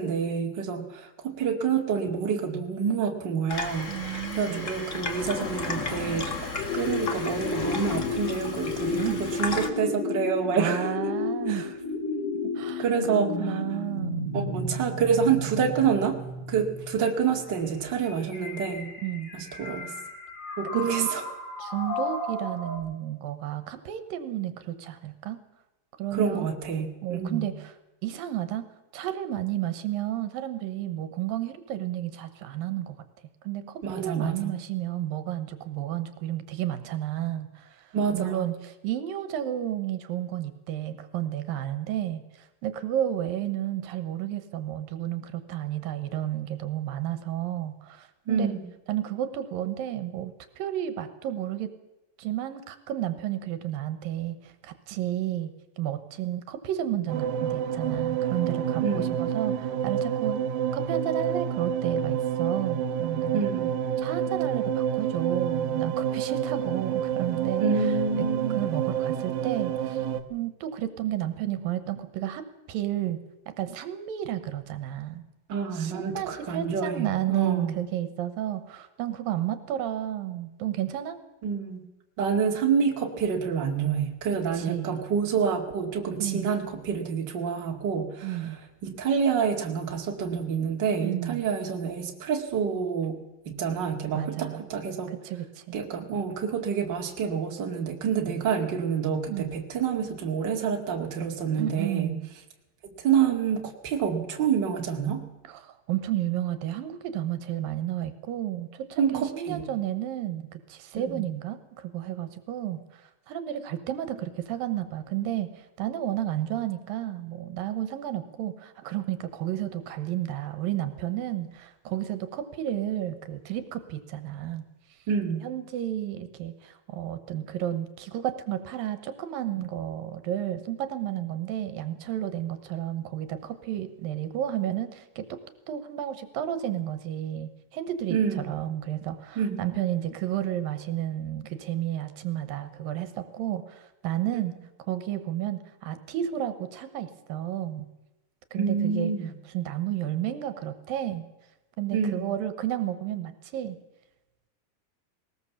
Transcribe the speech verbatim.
네. 그래서 커피를 끊었더니 머리가 너무 아픈 거야. 그래 가지고 그 의사 선생님한테 "커피 끊으니까 머리가 너무 아픈데요." 그랬더니 "그거 중독돼서 그래요." 막 이러 아. 그래서 그렇구나. 어 차 그래서 한 두 달 끊었나? 그 두 달 끊었을 때 인제 차를 마셨는데 음. 다시 돌아왔어. 못 그 끊겠어. 중독이라는 거가 카페인 때문에 그렇지 않을까? 그런 것 그러면 같아. 어 음. 근데 이상하다. 차를 많이 마시면 사람들이 뭐 "건강에 해롭다." 이런 얘기 자주 안 하는 것 같아. 근데 맞아, 커피를 많이 맞아. 마시면 뭐가 안 좋고 뭐가 안 좋고 이런 게 되게 많잖아. 맞아. 물론 이뇨작용이 좋은 건 있대. 그건 내가 아는데 근데 그거 외에는 잘 모르겠어. 뭐 "누구는 그렇다. 아니다." 이런 게 너무 많아서. 근데 음. 나는 그것도 그건데 뭐 특별히 맛도 모르겠지만 가끔 남편이 그래도 나한테 같이 이렇게 멋진 커피 전문점 같은 데 있잖아. 그런 데를 가 보고 싶어서 음. 나를 자꾸 "커피 한 잔 할래?" 그럴 때가 있어. 그러면은 음. "차 한 잔 할래도 바꿔 줘. 난 커피 싫다고." 그러는데 네 그걸 음. 먹으러 갔을 때 음 또 그랬던 게 남편이 권했던 커피가 하필 약간 산미라 그러잖아. 아 나는 또 신맛이 그거 안 살짝 좋아해. 나는 어. 그게 있어서 난 그거 안 맞더라. 넌 괜찮아? 음. 나는 산미 커피를 별로 안 좋아해. 그래서 나는 약간 그치. 고소하고 쪼끔 음. 진한 커피를 되게 좋아하고 음. 이탈리아에 잠깐 갔었던 적이 있는데 음. 이탈리아에서는 에스프레소 있잖아. 이렇게 막 맞아. 홀짝홀짝해서 그치, 그치. 이렇게 약간 어 그거 되게 맛있게 먹었었는데 근데 내가 알기로는 너 그때 음. 베트남에서 좀 오래 살았다고 들었었는데 음음. 베트남 커피가 엄청 유명하지 않아? 엄청 유명하대. 한국에도 아마 제일 많이 나와 있고 초창기 한 십 년 콩커피. 전에는 그 음. 지세븐인가? 그거 해 가지고 사람들이 갈 때마다 그렇게 사 갔나 봐. 근데 나는 워낙 안 좋아하니까 뭐 나하고는 상관없고 아 그러고 보니까 거기서도 갈린다. 우리 남편은 거기서도 커피를 그 드립 커피 있잖아. 음. 현지 이렇게 어 어떤 그런 기구 같은 걸 팔아. 조그만 거를 손바닥만한 건데 양철로 된 것처럼 거기다 커피 내리고 하면은 이렇게 똑똑똑 한 방울씩 떨어지는 거지. 핸드 음. 드립처럼. 그래서 음. 남편이 인제 그거를 마시는 그 재미에 아침마다 그걸 했었고 나는 음. 거기에 보면 아티소라고 차가 있어. 근데 그게 음. 무슨 나무 열매인가 그렇대. 근데 음. 그거를 그냥 먹으면 마치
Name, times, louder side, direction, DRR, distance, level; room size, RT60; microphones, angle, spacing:
voice 1, 0.0-10.9 11.5-11.6 12.8-13.6 14.3-16.2 16.5-18.9 19.3-19.9 20.6-21.2 26.1-27.5 33.8-34.5 37.9-38.6 48.3-48.6 58.8-59.1 63.3-63.7 67.6-68.6 75.5-77.8 81.4-81.8 82.2-88.5 88.8-93.2 93.5-95.1 95.7-102.2 103.0-105.2 109.0-109.7 110.9-111.2 125.1-125.5 138.1-138.4 139.4-139.6 148.5-149.3 151.9-152.3, right 6 dB, 35° right, 2 dB, 2.3 m, -28 dB
Water tap faucet / Sink (filling or washing), 3.5-9.7, left 4 dB, 30° left, 1.4 m, -33 dB
voice 2, 3.9-4.7 8.9-9.2 10.5-11.8 12.6-14.3 19.0-19.3 20.7-21.1 21.6-25.4 26.0-26.5 27.0-27.7 28.0-28.7 28.9-33.0 33.4-48.5 48.9-51.7 52.2-55.5 55.8-63.4 64.0-67.9 68.1-68.3 68.6-73.2 73.6-75.2 75.7-81.2 84.5-85.0 86.2-86.5 88.2-88.6 91.0-91.4 94.1-94.6 95.1-95.8 99.2-99.5 101.6-102.3 105.4-124.6 125.4-135.4 135.7-144.6 144.9-147.9 148.5-149.1 149.5-151.2 151.8-153.8, right 12 dB, 85° right, 11 dB, 2.9 m, -32 dB
sound 1, 6.6-22.8, left 3 dB, 65° left, 6.9 m, -33 dB
sound 2, 57.1-70.2, right 9 dB, 65° right, 2.4 m, -28 dB
20.0 x 19.0 x 7.2 m, 0.99 s
omnidirectional pair, 4.0 m